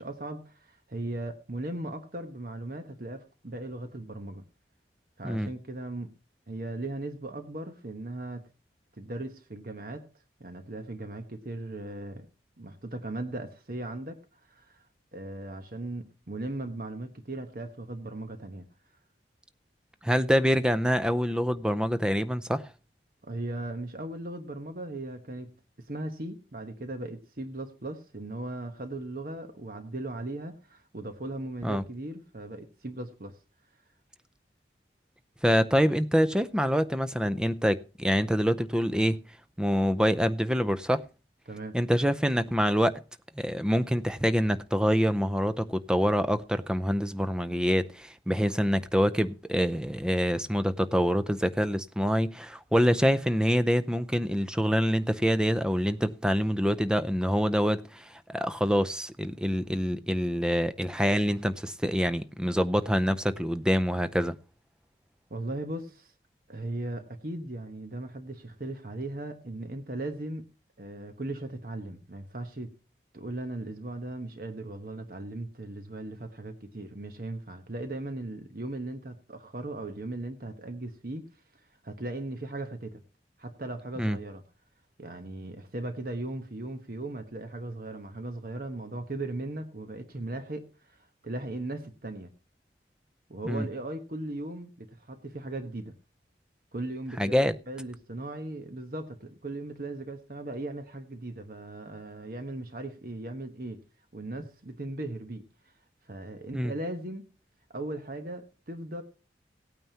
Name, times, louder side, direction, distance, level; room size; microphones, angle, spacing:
voice 1, 0.0-4.4 5.2-6.1 6.5-8.5 9.0-10.0 10.4-12.3 12.6-14.2 14.5-14.8 15.1-18.7 23.2-25.6 25.9-33.4 41.5-41.7 65.3-66.1 66.5-70.4 70.8-72.7 73.1-81.3 81.8-83.0 83.4-84.4 85.0-90.7 91.0-92.3 93.3-95.9 96.7-103.8 104.1-105.4 106.1-107.3 107.7-109.0, right 2 dB, 55° right, 1.1 m, -38 dB
voice 2, 20.0-22.7 31.6-31.8 35.4-39.2 39.6-41.0 41.7-43.0 43.4-64.3 84.0-84.2 93.5-93.7 97.2-97.5 106.5-106.7, equal, 5° right, 0.5 m, -26 dB
17.0 x 9.0 x 2.8 m
head